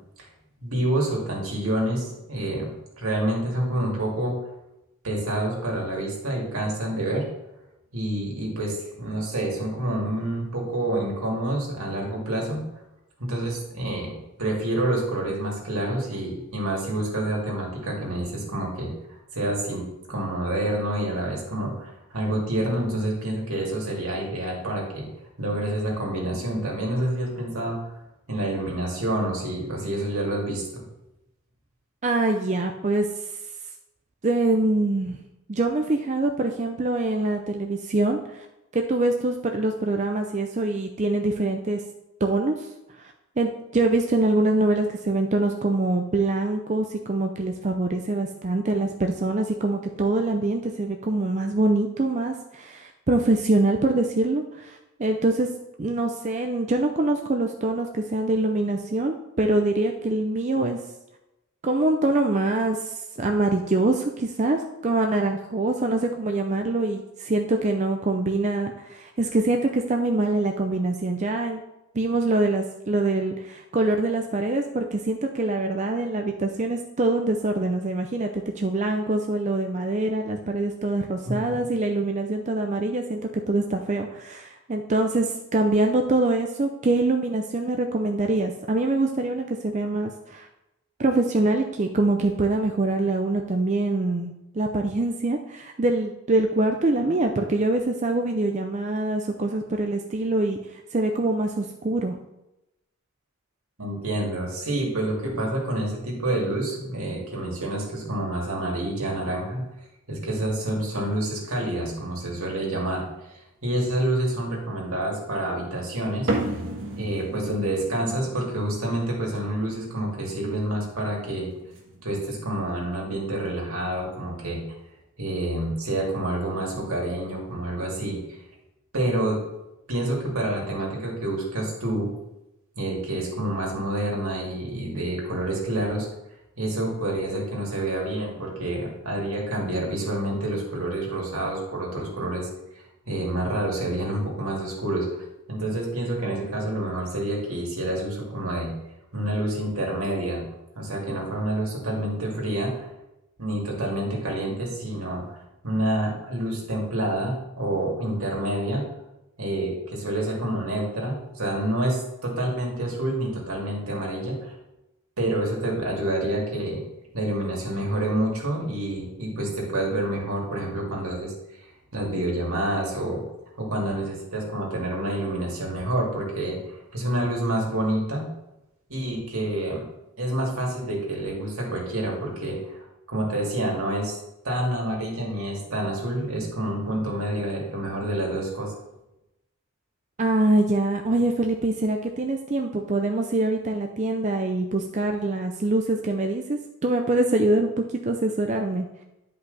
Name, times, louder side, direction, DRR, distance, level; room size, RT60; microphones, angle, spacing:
voice 1, 0.6-2.7 3.0-4.3 5.0-7.2 7.9-12.6 13.2-14.1 14.4-18.9 19.3-19.8 20.1-25.1 25.4-27.9 28.3-30.8 81.3-81.4 103.8-109.6 110.1-113.0 113.6-116.3 117.0-121.5 122.0-124.6 125.2-128.2 128.9-129.4 129.9-132.1 132.8-136.1 136.6-142.5 143.1-145.1 145.5-148.7 149.1-150.4 150.8-152.9 153.4-155.4 155.6-158.8 159.4-164.5 165.2-166.8 167.1-171.3 171.9-173.2 173.6-178.2 178.9-179.8 180.2-182.8 183.1-184.2 184.4-188.7, right 1 dB, 80° right, -1 dB, 2.5 m, -28 dB
voice 2, 32.0-33.1 34.2-35.2 35.5-38.5 38.7-41.8 42.2-42.7 43.0-55.5 55.8-60.8 61.6-71.6 71.9-90.5 91.0-100.6 100.9-102.2 190.2-198.9, right 2 dB, 35° right, 4 dB, 0.5 m, -24 dB
sound 1, 116.3-123.0, right 1 dB, 60° right, 1.4 m, -35 dB
10.0 x 5.4 x 4.1 m, 0.92 s
head